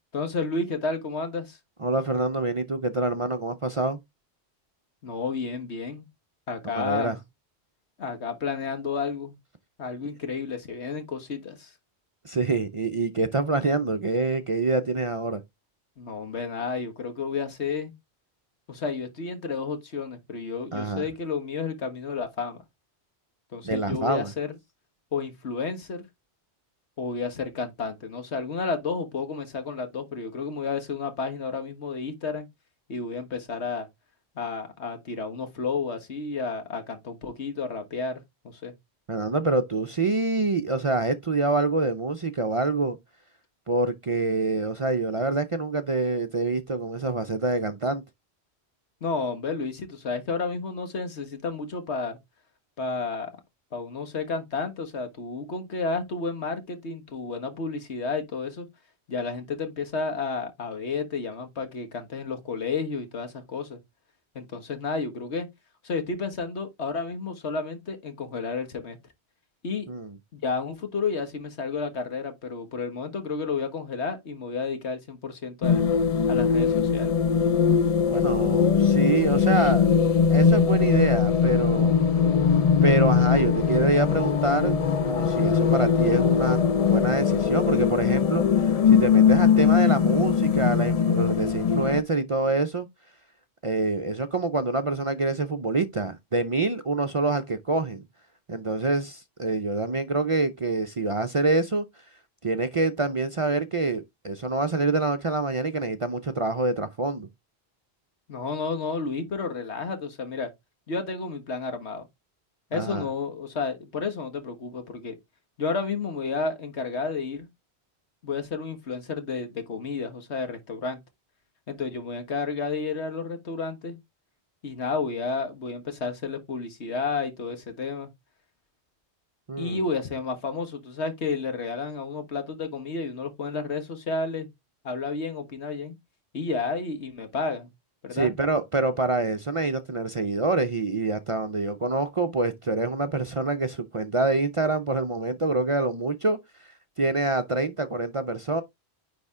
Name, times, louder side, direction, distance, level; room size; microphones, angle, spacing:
voice 1, 0.1-1.6 5.0-6.1 6.5-7.2 8.0-9.4 9.8-11.7 16.0-17.9 18.7-22.6 23.5-24.6 25.1-26.1 27.0-32.5 32.9-33.9 34.3-38.7 49.0-52.2 52.8-53.3 53.7-58.7 59.1-63.8 64.3-65.5 65.8-69.0 69.6-69.9 70.3-75.8 76.3-77.1 108.3-110.5 110.9-112.1 112.7-115.1 115.6-117.5 118.2-121.0 121.7-124.0 124.6-128.1 129.6-134.5 134.8-135.9 136.3-137.7 138.0-138.3, left 4 dB, 80° left, 1.6 m, -31 dB
voice 2, 1.8-4.0 6.6-7.2 12.2-15.4 20.7-21.0 23.6-24.3 39.1-43.0 43.7-48.0 69.9-70.1 78.1-79.9 80.3-82.0 82.8-86.6 86.8-92.9 93.6-98.0 98.5-101.9 102.4-107.3 112.7-113.0 129.5-129.8 138.1-146.4 147.0-148.6, right 3 dB, 40° right, 0.5 m, -26 dB
sound 1, 75.6-92.0, left 7 dB, 50° left, 0.5 m, -21 dB
9.8 x 3.4 x 3.6 m
omnidirectional pair, 1.1 m